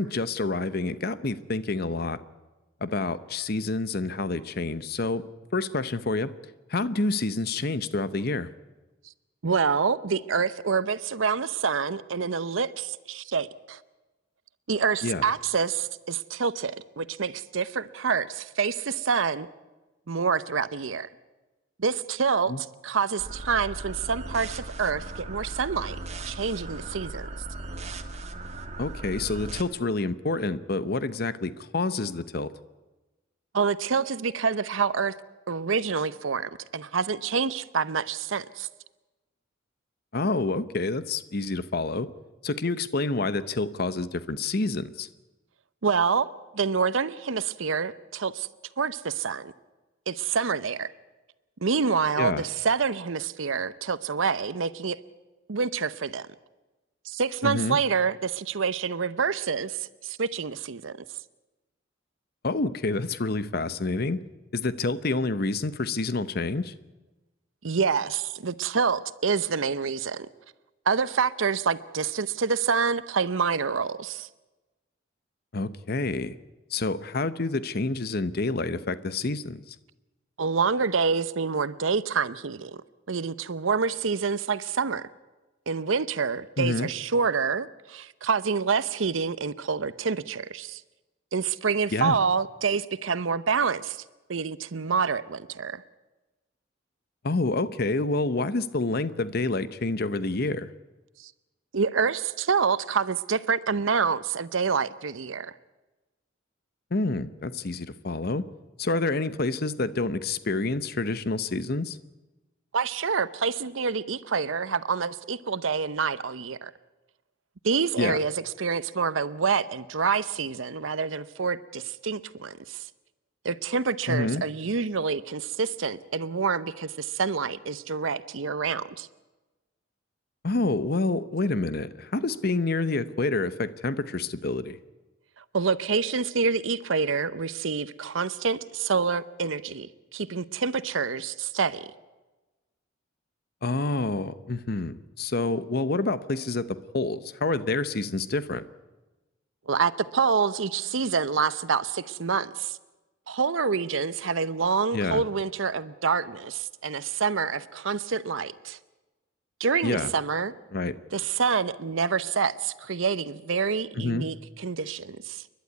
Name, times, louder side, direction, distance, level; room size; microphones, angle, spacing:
voice 1, 0.0-2.2 2.8-5.2 5.5-6.3 6.7-8.5 15.0-15.2 22.5-22.6 28.8-32.5 40.1-42.1 42.4-45.1 52.2-52.4 57.4-57.8 62.4-64.2 64.5-66.7 75.5-76.3 76.7-79.8 86.6-86.9 91.9-92.2 97.2-100.7 106.9-108.4 108.8-112.0 118.0-118.2 124.1-124.4 130.4-134.8 143.6-146.6 146.9-148.6 154.9-155.2 159.8-160.1 160.7-160.9 164.0-164.3, left 3 dB, 55° left, 0.9 m, -28 dB
voice 2, 9.4-13.8 14.7-19.5 20.1-21.1 21.8-26.0 26.2-27.3 33.5-35.1 35.5-38.7 45.8-46.3 46.5-48.5 48.8-49.5 50.1-50.9 51.6-55.0 55.5-56.2 57.1-60.9 67.6-70.3 70.9-74.3 80.4-82.8 83.1-85.1 85.7-90.8 91.3-94.0 94.3-95.8 101.7-105.5 112.7-116.7 117.6-118.3 118.6-122.8 123.4-129.1 135.4-141.8 149.7-152.8 153.3-158.8 159.6-160.5 161.1-165.4, right 5 dB, 90° right, 0.7 m, -27 dB
sound 1, 23.2-29.6, right 2 dB, 35° right, 1.4 m, -37 dB
29.5 x 11.5 x 9.5 m
head